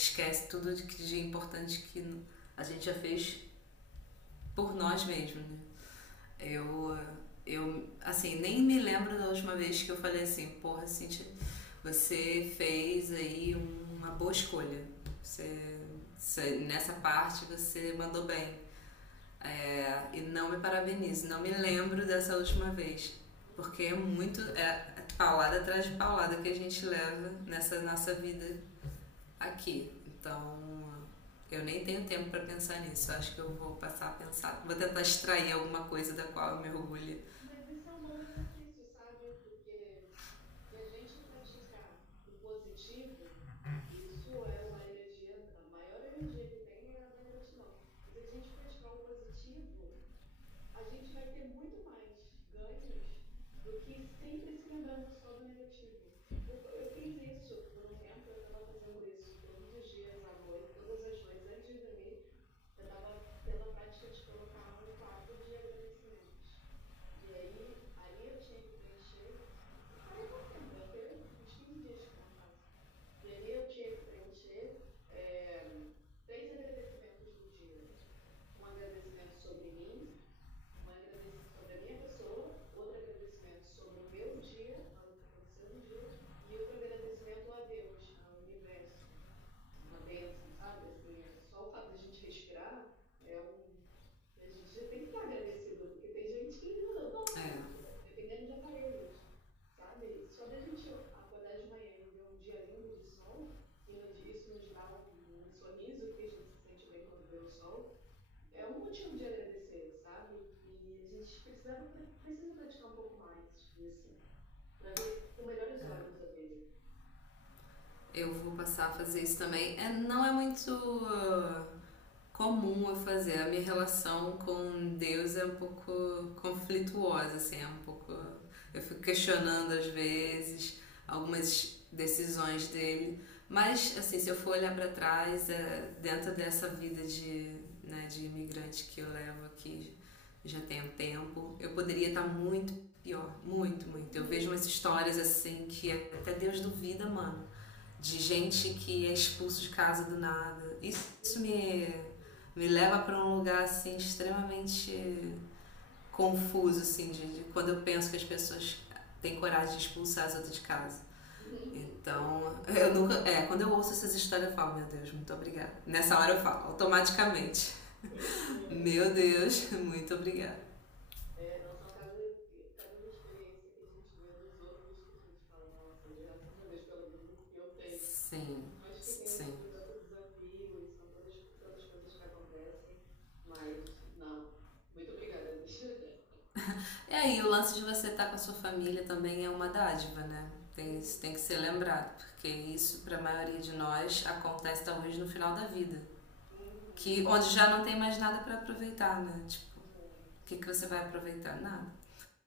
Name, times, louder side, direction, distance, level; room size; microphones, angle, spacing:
voice 1, 0.0-2.2 2.6-3.4 4.6-5.6 6.4-7.2 7.5-14.9 15.4-18.6 19.4-23.1 23.6-24.8 25.2-28.9 29.4-29.9 30.2-31.0 31.5-37.2 40.2-40.3 43.6-43.8 97.4-97.6 118.1-121.7 122.3-125.6 125.9-128.4 128.7-130.7 131.1-131.7 131.9-133.1 133.5-139.9 140.4-142.7 143.0-147.4 148.0-152.1 152.6-155.4 156.1-158.7 159.2-160.9 161.7-167.8 168.2-170.6 178.3-178.7 179.4-179.5 186.6-192.1 192.4-196.1 197.0-199.4 200.5-201.8, left 4 dB, 65° left, 0.4 m, -35 dB
voice 2, 23.4-23.8 37.4-40.1 40.7-42.0 42.2-43.3 43.9-47.8 48.0-49.9 50.7-53.2 53.6-56.1 56.4-62.2 62.8-66.6 67.1-69.4 69.9-72.5 73.2-74.8 75.1-75.9 76.3-77.9 78.5-80.1 80.8-86.1 86.4-89.1 89.8-92.9 93.2-93.8 94.4-97.6 97.9-99.2 99.8-103.5 103.9-107.9 108.5-114.1 114.8-116.7 143.9-144.5 151.2-151.7 161.4-162.6 168.1-169.1 171.3-178.1 178.6-183.0 183.4-184.6 184.9-186.2 190.8-191.2 192.8-193.3 196.5-197.2 199.7-200.3, equal, 65° right, 1.4 m, -50 dB
3.2 x 2.3 x 2.5 m
head